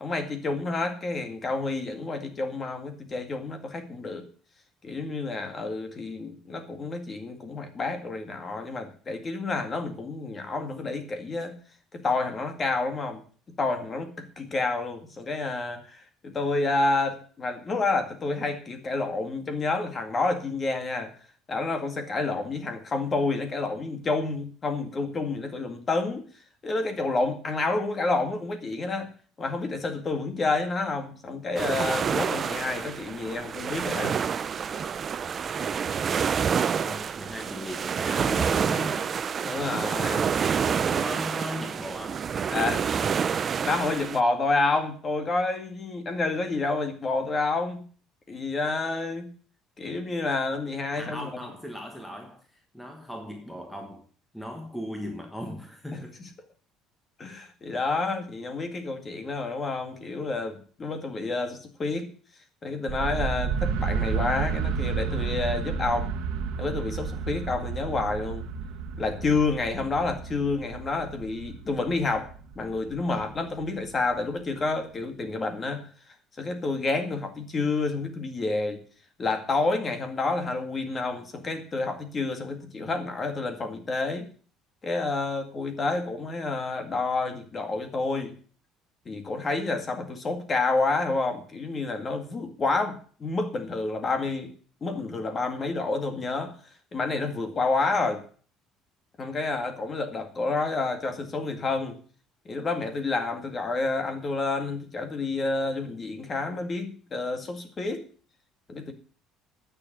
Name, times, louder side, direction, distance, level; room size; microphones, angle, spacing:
voice 1, 0.0-4.3 4.8-11.5 11.9-13.2 13.6-21.1 21.5-26.3 26.6-29.1 29.4-34.2 34.7-34.9 39.4-40.2 42.5-47.8 48.3-49.3 49.8-51.3 55.9-56.0 57.2-62.1 62.6-66.1 66.6-68.5 69.0-72.3 72.6-75.9 76.4-78.8 79.2-84.3 84.8-88.4 89.1-94.5 94.8-96.5 96.9-98.2 99.2-102.0 102.5-108.0 108.7-108.9, left 3 dB, 25° left, 2.0 m, -29 dB
sound 1, 31.6-44.2, right 7 dB, 30° right, 0.5 m, -28 dB
voice 2, 36.8-39.1 40.0-42.3 51.0-52.4 52.7-54.0 54.3-56.2, left 1 dB, 5° left, 1.4 m, -37 dB
sound 2, 62.9-74.7, right 6 dB, 80° right, 1.4 m, -32 dB
9.6 x 6.9 x 9.0 m
cardioid pair, 145°, 0 cm